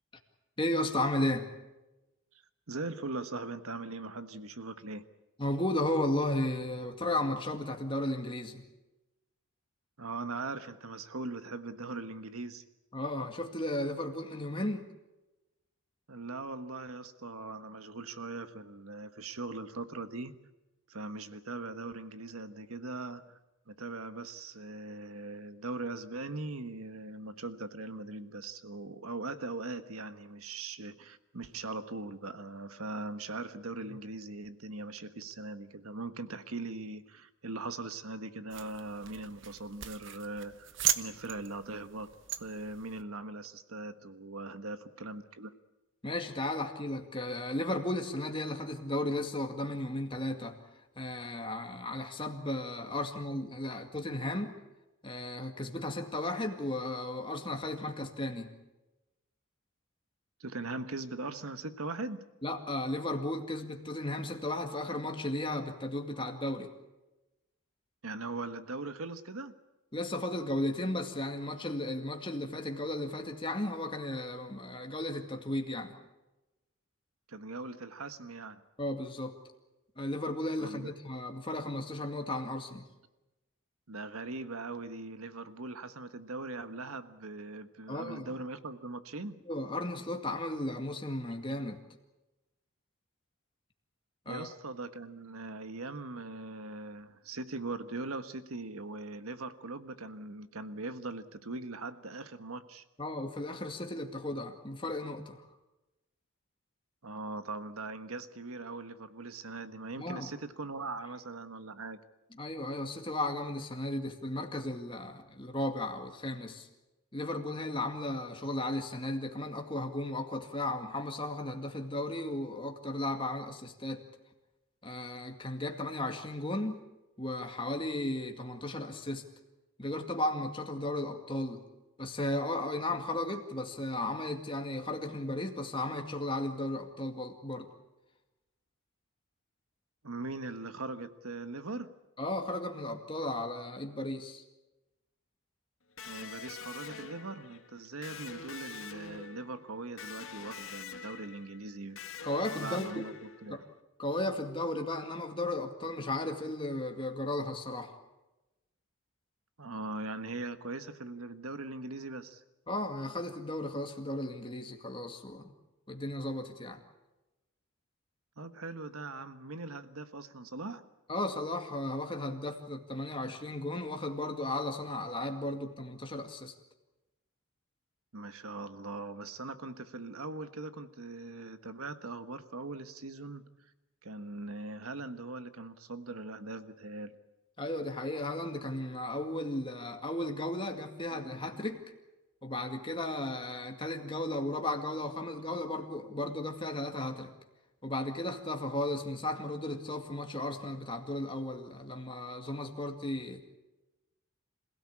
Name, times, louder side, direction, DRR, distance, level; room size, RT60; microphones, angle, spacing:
voice 1, 0.6-1.5 5.4-8.7 12.9-14.9 46.0-50.6 51.0-54.5 55.0-58.6 62.4-66.7 69.9-76.0 78.8-79.4 80.0-82.9 87.9-88.3 89.4-91.8 94.3-94.5 103.0-105.5 110.0-110.3 112.4-116.7 117.1-124.0 124.8-126.8 127.2-129.3 129.8-131.6 132.0-137.7 142.2-144.4 152.2-153.1 153.5-153.6 154.0-158.0 162.7-165.5 165.9-166.8 171.1-176.5 187.6-191.8 192.4-197.3 197.8-203.5, left 1 dB, 25° left, 4 dB, 2.1 m, -35 dB
voice 2, 2.7-5.0 10.0-12.6 16.1-20.4 20.9-23.4 23.7-45.5 60.4-62.3 68.0-69.5 77.3-78.6 80.6-80.9 83.9-89.4 94.3-102.8 107.0-112.0 140.0-141.9 146.1-152.0 152.6-153.6 159.6-162.4 168.4-170.8 178.1-183.4 184.0-187.2, right 3 dB, 90° right, 11 dB, 1.4 m, -40 dB
sound 1, 38.5-43.0, right 10 dB, 60° right, 1.1 m, -37 dB
Electric guitar, 146.0-153.7, left 5 dB, 70° left, 1.8 m, -45 dB
27.0 x 17.0 x 8.6 m, 1.0 s
head